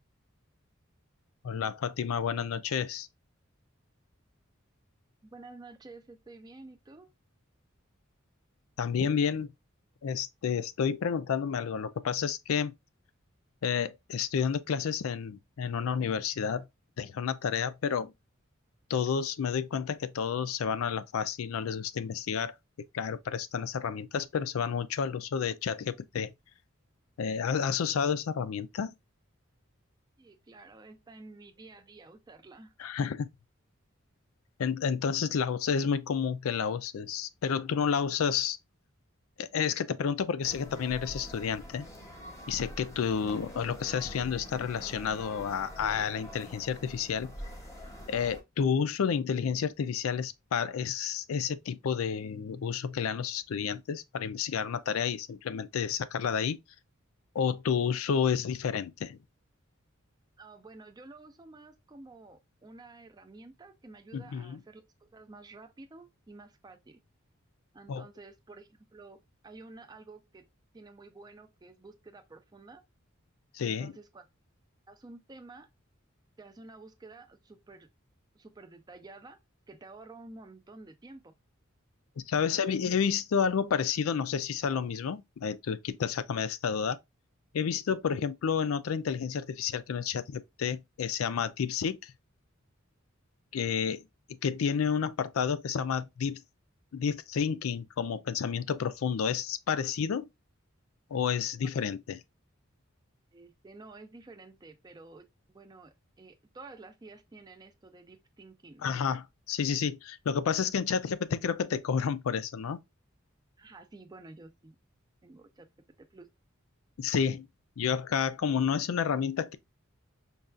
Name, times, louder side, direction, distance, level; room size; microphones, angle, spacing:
voice 1, 1.4-3.1 8.8-9.5 10.0-12.7 13.6-16.7 17.0-18.1 18.9-22.5 22.9-26.3 27.2-28.9 32.8-33.3 34.6-38.6 39.4-41.9 42.5-47.3 48.1-56.6 57.3-59.2 64.1-64.6 67.9-68.1 73.5-73.9 82.2-87.0 87.5-92.1 93.5-94.0 94.3-96.4 96.9-100.3 101.1-102.2 108.8-112.8 117.0-117.5 117.8-119.6, left 7 dB, 85° left, 0.4 m, -30 dB
voice 2, 5.2-7.1 30.2-32.7 60.4-67.0 67.7-70.5 70.7-72.8 73.6-74.3 74.9-75.7 76.4-77.9 78.3-79.4 79.7-81.3 82.3-82.8 103.3-108.9 113.6-114.8 115.2-115.7 116.0-116.3, right 3 dB, 20° right, 0.4 m, -51 dB
sound 1, 40.4-48.4, equal, 15° left, 0.8 m, -45 dB
5.3 x 2.3 x 2.4 m
head